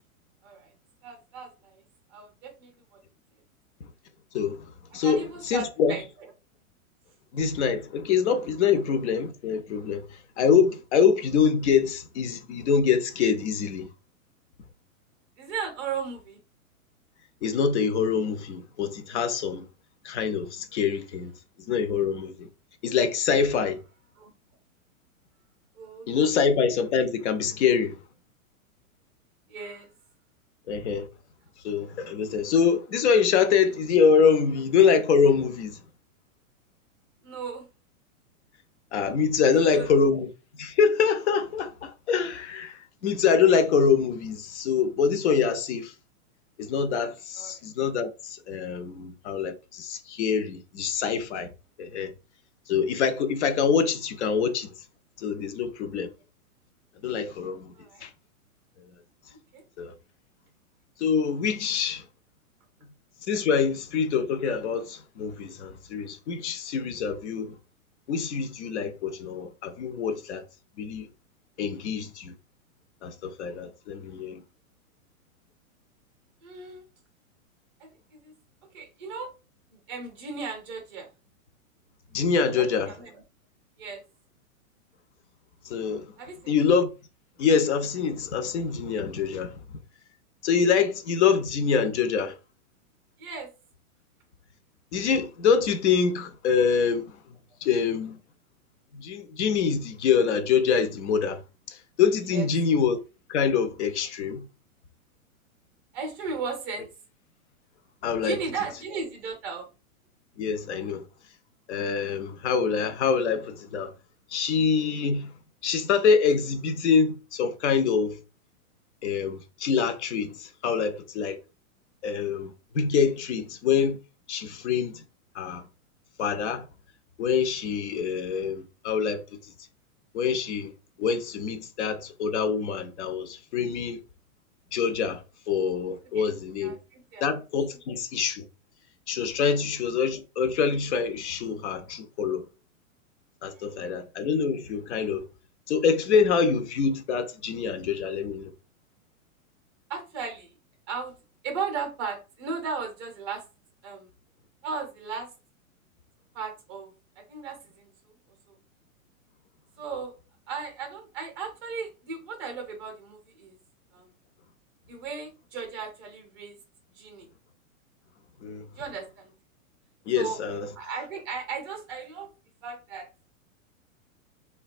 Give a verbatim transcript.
All right, that's that's nice. I'll definitely watch it. So I can so even since start we are tonight. this night, okay, it's not it's not a problem. It's not a problem. I hope I hope you don't get is you don't get scared easily. Is it an horror movie? It's not a horror movie, but it has some kind of scary things. It's not a horror movie. It's like sci-fi. Oh, You know, okay. sci-fi sometimes they can be scary. Yes. Okay. So I understand. So this one you shouted is it a horror movie? You don't like horror movies. No. Ah, me too. I don't like So horror movies. Me too. I don't like horror movies. So, but this one you are safe. It's not that. all right. It's not that. Um, how like it's scary. It's sci-fi. Eh-eh. So if I could, if I can watch it, you can watch it. So there's no problem. I don't like horror All movies. right. Okay. So, so which since we are in spirit of talking about movies and series, which series have you, which series do you like watching or have you watched that really engaged you and stuff like that? Let me hear. Mm, I think it is okay. You know, um, Ginny and Georgia. Ginny and Have you Georgia. seen them? Yes. So Have you seen you it? love, yes, I've seen it. I've seen Ginny and Georgia. So you liked you loved Ginny and Georgia. Yes. Did you don't you think um um Gin- Ginny is the girl and Georgia is the mother? Don't you think Yes. Ginny was kind of extreme? Extreme in what sense? I'm like, Ginny, that Ginny is the daughter. yes, I know. Um, how will I how will I put it now? She she started exhibiting some kind of um killer traits. How will I put it, like um wicked traits when she framed her father, when she um how will I put it, when she went to meet that other woman that was framing Georgia for what Okay. was the name? Uh, Cynthia. That court case issue. She was trying to she was actu- actually trying to show her true color and stuff like that. I don't know if you kind of, so explain how you viewed that Ginny and Georgia, let me know. Actually, I would, about that part, you know, that was just the last um that was the last part of, I think that's season two or so. So I I don't I actually, the what I love about the movie is um the way Georgia actually raised Ginny. Do you Mm. understand? Yes, So and I I think I, I just I love the fact that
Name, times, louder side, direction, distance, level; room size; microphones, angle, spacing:
voice 1, 1.0-1.8 2.1-3.0 4.9-6.0 15.4-16.4 24.2-24.3 25.8-26.4 29.5-29.9 37.2-37.7 39.5-39.9 47.4-47.6 57.8-58.0 59.3-59.6 76.4-76.8 77.8-78.3 78.7-79.3 79.7-81.1 82.6-83.2 83.8-84.0 86.2-86.6 93.2-93.5 102.3-102.4 105.9-106.9 108.2-109.7 136.1-136.3 136.6-137.3 143.5-144.0 149.9-150.5 150.9-151.1 151.4-153.4 153.8-154.1 154.6-155.3 156.3-157.9 159.8-160.1 160.5-163.6 163.9-164.1 164.8-166.6 166.9-167.3 168.7-169.3 170.1-170.4 170.7-172.3 172.6-173.1, right 5 dB, 20° right, 0.5 m, -36 dB
voice 2, 4.3-4.6 4.9-5.9 7.3-10.1 10.4-13.9 17.4-19.7 20.0-21.3 21.7-22.5 22.8-23.8 26.1-28.0 30.7-31.1 31.6-35.8 38.9-40.3 40.6-45.9 46.6-51.5 51.8-52.1 52.7-54.7 55.2-56.1 57.0-57.7 58.0-58.1 59.8-59.9 61.0-62.0 63.3-67.6 68.1-70.4 70.8-71.1 71.6-72.3 73.0-74.4 82.1-82.9 85.7-86.1 86.5-86.9 87.4-89.6 90.4-92.4 94.9-97.2 97.6-98.2 98.9-101.4 101.7-103.0 103.3-104.4 108.0-108.4 110.4-111.1 111.7-113.9 114.3-115.3 115.6-118.2 119.0-121.4 122.0-124.0 124.3-125.0 125.4-125.7 126.2-126.7 127.2-129.2 130.1-130.7 131.0-134.0 134.7-135.2 135.5-136.8 137.2-138.4 139.1-142.5 143.4-145.2 145.7-148.5 168.4-168.7 170.1-170.7, left 6 dB, 55° left, 0.5 m, -25 dB
3.4 x 2.2 x 2.4 m
hypercardioid pair, 160°, 42 cm